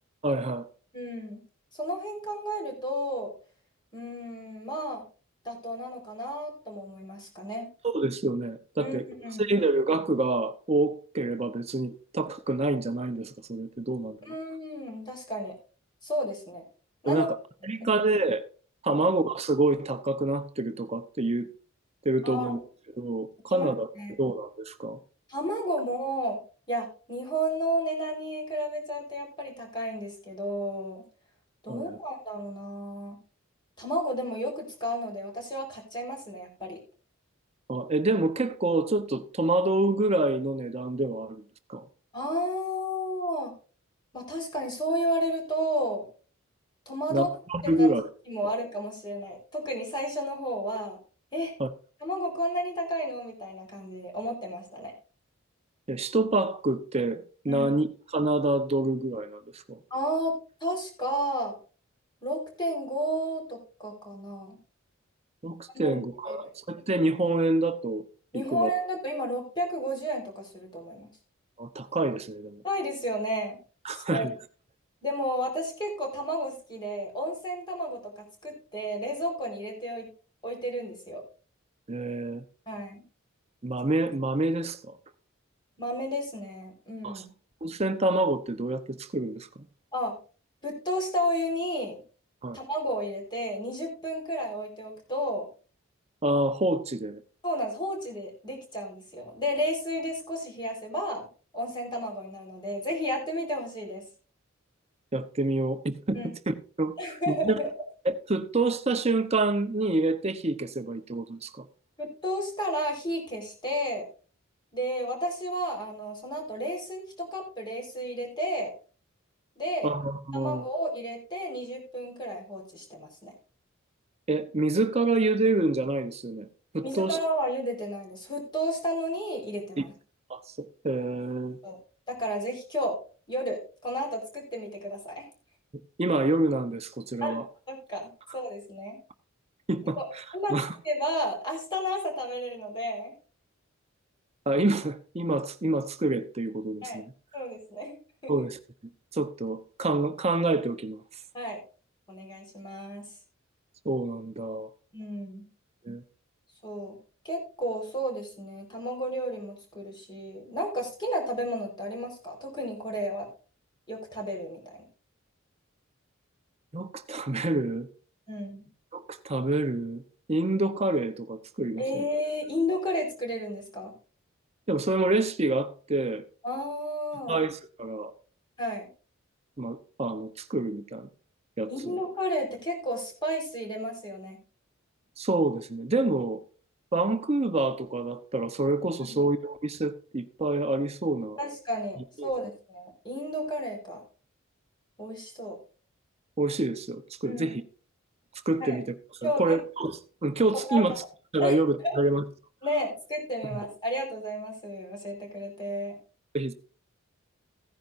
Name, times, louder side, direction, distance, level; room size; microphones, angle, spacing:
voice 1, 0.2-0.6 7.9-9.0 9.4-14.3 17.1-17.3 17.6-18.4 18.8-21.5 22.0-22.6 23.0-23.9 24.2-25.0 31.7-31.9 37.7-41.4 41.7-41.8 47.1-48.1 51.6-51.7 55.9-57.9 58.1-59.8 65.4-68.0 68.3-68.7 71.6-72.6 73.8-74.3 81.9-82.4 83.6-85.0 87.0-87.2 87.6-89.6 92.4-92.6 96.2-97.2 105.1-107.0 107.3-107.6 108.0-111.7 119.8-120.7 124.3-126.5 126.7-127.2 129.8-129.9 130.3-131.6 136.0-137.4 139.7-140.2 140.5-140.7 144.5-147.1 148.3-148.6 149.1-151.0 153.8-154.7 155.8-156.0 166.7-167.9 168.9-170.0 170.3-172.0 174.7-176.2 177.3-178.1 179.6-181.1 181.6-182.0 185.2-186.4 186.9-191.4 192.2-192.3 196.4-197.6 198.5-198.9 199.2-200.9 201.3-202.2 203.5-203.6 206.3-206.5, right 2 dB, 30° right, 0.9 m, -27 dB
voice 2, 0.9-1.4 1.7-3.3 3.9-5.0 5.4-7.7 8.8-9.5 14.2-15.5 16.0-16.6 17.0-17.3 17.8-17.9 18.9-19.1 22.2-22.6 23.5-24.1 25.3-26.4 26.7-31.0 31.6-33.2 33.8-36.8 42.1-43.5 44.1-46.0 46.9-47.9 48.3-51.0 51.3-51.5 52.0-54.9 57.5-57.7 59.9-60.3 60.6-61.5 62.2-64.6 65.7-66.0 66.3-66.4 68.3-71.1 72.6-73.6 74.1-74.3 75.0-80.1 80.4-81.2 82.7-83.0 85.8-87.3 89.9-90.1 90.6-92.0 92.5-95.5 97.4-101.2 101.5-104.0 106.1-106.3 107.0-107.7 112.0-114.0 114.7-118.7 119.6-119.9 120.3-123.3 126.8-129.9 131.6-131.8 132.1-132.9 133.3-135.2 137.2-139.0 140.0-140.1 140.3-140.6 140.8-143.1 146.8-147.0 147.3-148.0 148.2-148.5 151.3-151.6 152.1-153.1 154.9-155.4 156.6-156.9 157.2-163.3 163.9-164.8 168.3-168.6 171.8-173.9 176.4-177.4 178.6-178.9 181.7-184.4 189.1-189.2 191.4-194.0 195.0-195.6 197.2-197.4 198.6-198.8 199.2-199.6 200.5-201.0 201.4-202.0 202.6-206.0, equal, 20° left, 4.4 m, -32 dB
16.0 x 10.0 x 2.6 m
head